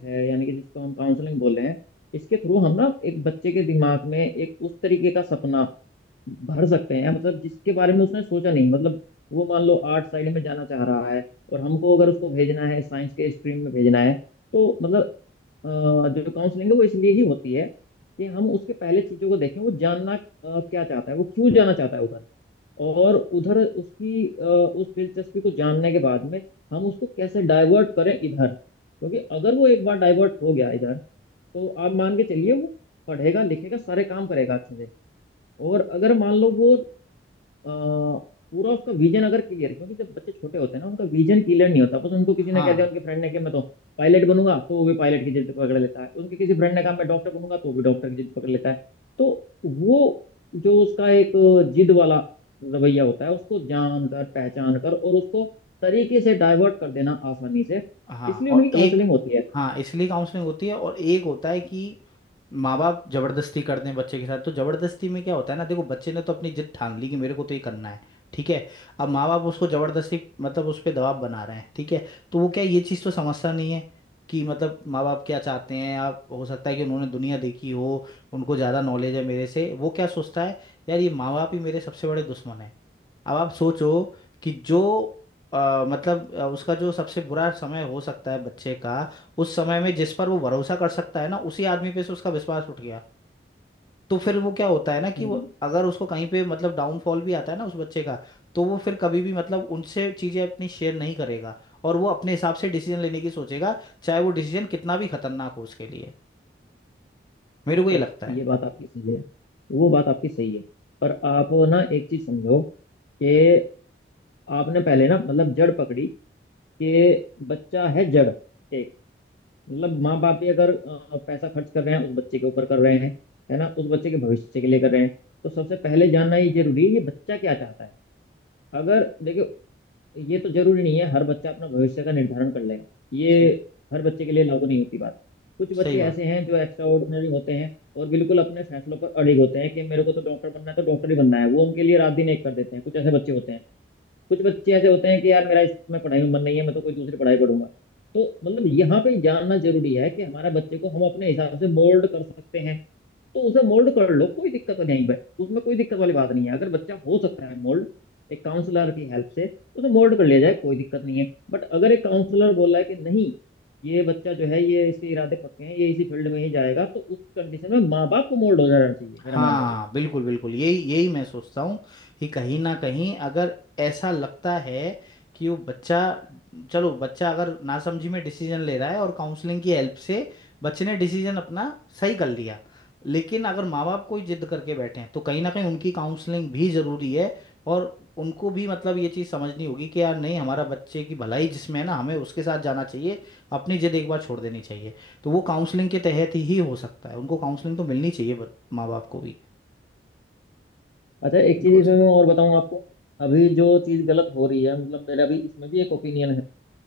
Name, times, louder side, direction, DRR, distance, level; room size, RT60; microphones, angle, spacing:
voice 1, 0.0-1.8 2.1-5.7 6.3-9.0 9.3-11.2 11.5-14.2 14.5-15.1 15.6-17.7 18.2-22.2 22.8-26.4 26.7-28.6 29.0-31.0 31.5-32.7 33.1-34.9 35.6-36.8 37.6-38.2 38.5-40.1 40.4-43.6 44.0-48.8 49.2-50.1 50.5-52.2 52.6-55.5 55.8-57.8 58.3-59.4 95.2-95.5 107.9-109.2 109.7-110.6 111.0-112.6 113.2-113.6 114.5-116.1 116.8-118.3 118.7-118.9 119.7-123.1 123.5-125.1 125.4-127.9 128.7-129.5 130.2-132.8 133.1-133.6 133.9-135.1 135.6-137.7 138.0-143.6 144.3-147.7 148.1-152.2 152.5-152.8 153.3-157.9 158.3-159.5 159.8-163.3 163.8-169.6 201.2-202.8 203.2-206.4, left 3 dB, 80° left, 10 dB, 0.6 m, -20 dB
voice 2, 58.1-58.9 59.5-62.0 62.5-68.0 68.3-73.8 74.3-82.7 83.3-84.1 84.4-85.1 85.5-93.0 94.1-101.5 101.8-106.1 107.7-108.3 135.8-136.1 169.3-187.9 188.2-199.3, left 1 dB, 25° left, 5 dB, 0.6 m, -26 dB
8.0 x 3.7 x 6.2 m, 0.38 s
head